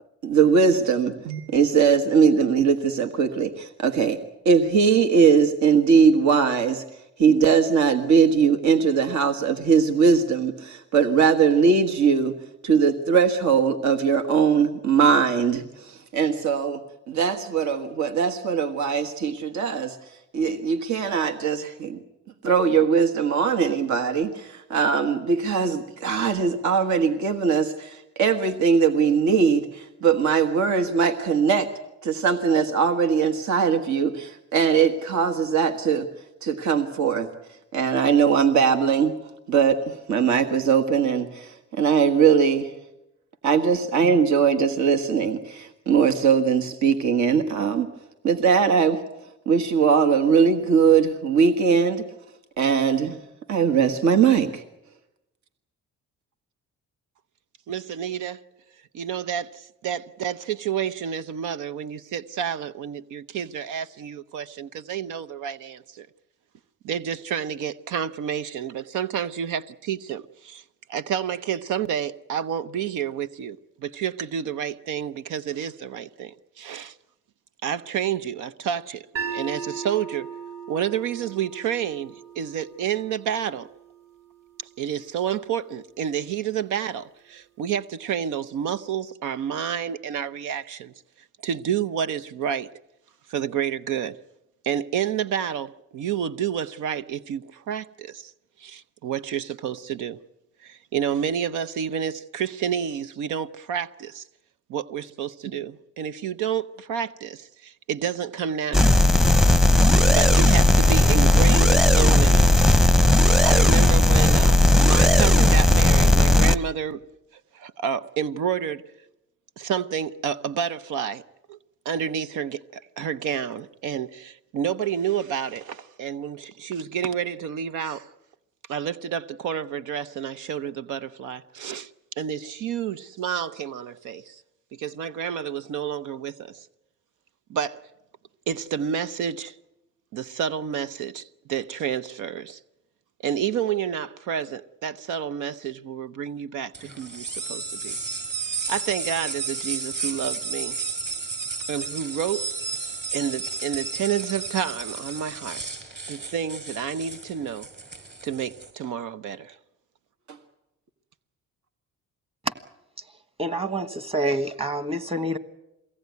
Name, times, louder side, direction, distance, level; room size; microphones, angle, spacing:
voice 1, 0.2-4.2 4.4-6.8 7.2-12.3 12.6-16.8 17.1-20.0 20.3-22.0 22.4-31.7 32.0-36.1 36.4-37.3 37.7-39.1 39.5-42.7 43.4-47.9 48.2-49.0 49.5-52.0 52.6-53.2 53.5-54.6, right 6 dB, 70° right, 1.6 m, -20 dB
voice 2, 57.7-58.4 58.9-66.1 66.8-70.6 70.9-77.0 77.6-79.1 79.3-80.3 80.7-83.7 84.8-90.9 91.4-92.7 93.3-94.2 94.6-98.3 98.6-100.2 100.6-104.2 104.7-109.0 110.1-112.7 112.9-117.0 117.5-118.8 119.6-121.2 121.5-121.6 121.8-128.1 128.7-131.9 132.2-134.4 134.7-136.7 137.5-137.8 138.5-139.5 140.1-142.6 143.2-148.0 148.7-150.8 151.7-152.5 153.1-155.6 156.1-157.7 158.2-159.6, right 8 dB, 85° right, 0.8 m, -29 dB
sound 1, 79.2-85.3, right 6 dB, 50° right, 5.2 m, -38 dB
sound 2, 108.7-116.6, left 1 dB, ahead, 0.8 m, -16 dB
sound 3, 146.7-158.7, right 5 dB, 35° right, 5.6 m, -32 dB
voice 3, 163.4-165.4, right 1 dB, 20° right, 1.4 m, -27 dB
23.0 x 17.0 x 9.4 m
cardioid pair, 90°, 30 cm